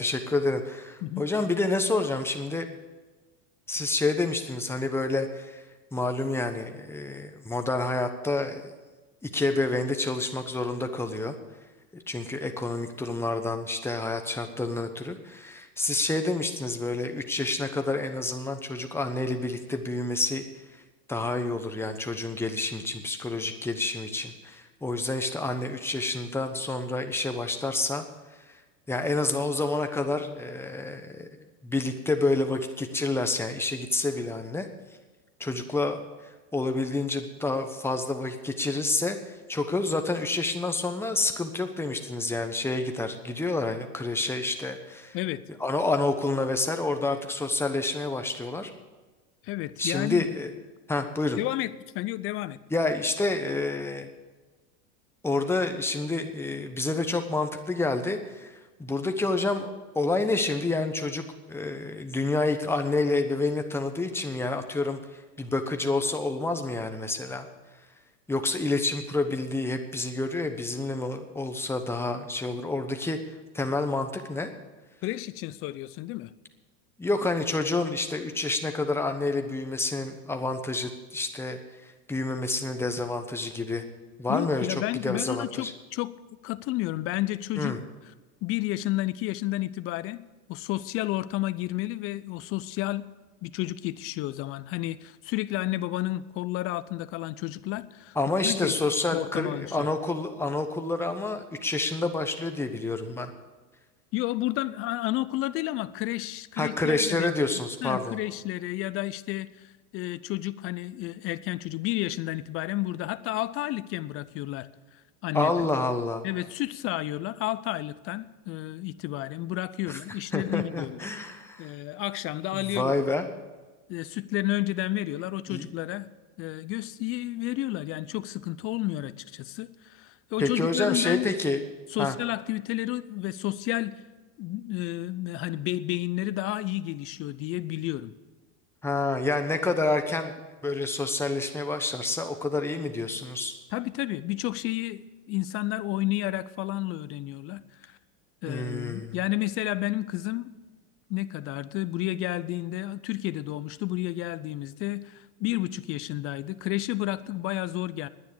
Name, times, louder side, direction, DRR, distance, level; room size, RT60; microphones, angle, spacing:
voice 1, 0.0-2.7 3.7-5.6 5.9-8.7 9.2-11.3 11.9-20.4 21.1-28.0 28.5-28.6 28.9-31.3 31.6-34.7 35.4-36.0 36.5-45.2 45.6-48.7 49.8-50.5 50.9-51.4 52.7-54.1 55.2-58.5 58.8-67.5 68.3-73.2 73.5-74.5 77.0-83.8 84.2-85.7 87.6-87.8 98.1-103.3 106.6-108.2 115.3-116.2 119.9-120.0 120.3-121.7 122.5-123.3 125.5-125.8 130.4-131.6 132.0-132.2 138.8-140.4 140.6-143.5 148.5-149.2, left 2 dB, 5° left, 6 dB, 1.1 m, -28 dB
voice 2, 49.4-50.2 51.4-52.6 75.0-76.3 84.3-86.1 86.4-87.8 88.4-90.2 90.5-93.0 93.4-98.2 98.4-98.8 99.1-99.9 104.1-107.5 107.8-109.5 109.9-114.7 115.2-115.5 116.2-121.0 121.6-122.9 123.9-126.1 126.4-131.3 131.9-133.9 134.4-138.1 143.7-145.0 145.3-147.6 148.4-150.5 151.1-158.1, left 17 dB, 30° left, 16 dB, 0.5 m, -31 dB
10.0 x 9.6 x 8.5 m, 1.3 s
hypercardioid pair, 115°, 44 cm